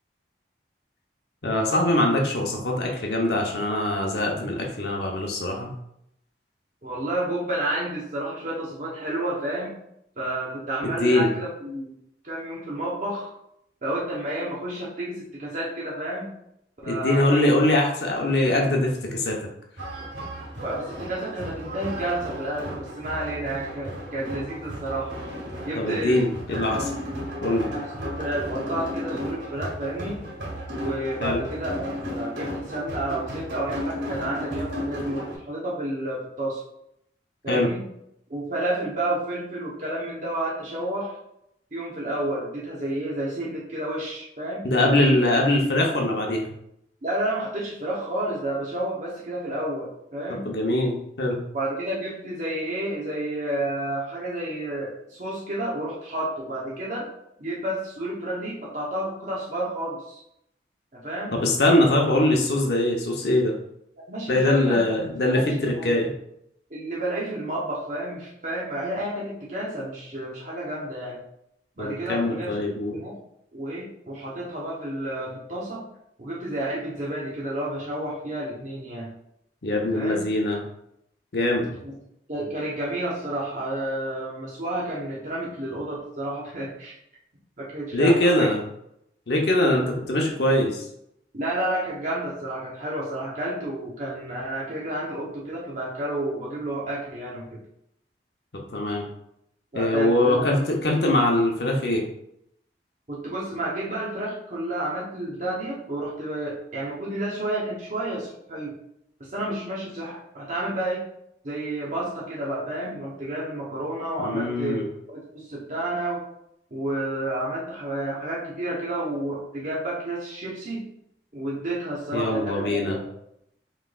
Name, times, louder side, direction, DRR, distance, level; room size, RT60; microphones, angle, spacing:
voice 1, 1.4-5.7 10.8-11.3 16.9-19.4 25.8-26.8 27.4-27.7 31.2-31.4 37.5-37.7 44.6-46.5 50.4-51.4 61.3-63.5 64.3-66.1 71.8-72.9 79.6-80.6 81.3-81.7 87.9-88.6 89.3-90.9 98.7-99.0 99.7-102.0 114.2-114.8 122.1-123.0, left 1 dB, 70° left, 0 dB, 0.8 m, -22 dB
voice 2, 6.8-9.7 10.2-12.0 12.2-13.3 13.8-16.3 16.8-17.4 20.6-25.1 25.6-26.2 26.5-26.8 27.7-30.2 30.7-36.6 37.4-37.8 38.3-41.2 41.7-44.7 47.0-50.5 51.5-57.1 57.4-60.2 60.9-61.4 64.1-64.8 65.3-66.0 66.7-71.2 71.8-72.6 72.9-73.2 73.5-75.9 76.2-79.1 79.9-80.2 81.8-82.0 82.3-87.0 87.6-88.5 91.3-97.6 99.7-100.5 100.8-101.0 103.1-108.7 109.2-111.0 111.4-116.2 116.7-120.8 121.3-122.9, right 1 dB, 45° right, -5 dB, 0.9 m, -30 dB
sound 1, 19.8-35.4, equal, 90° right, 1.5 m, -34 dB
5.7 x 3.2 x 2.3 m, 0.76 s
head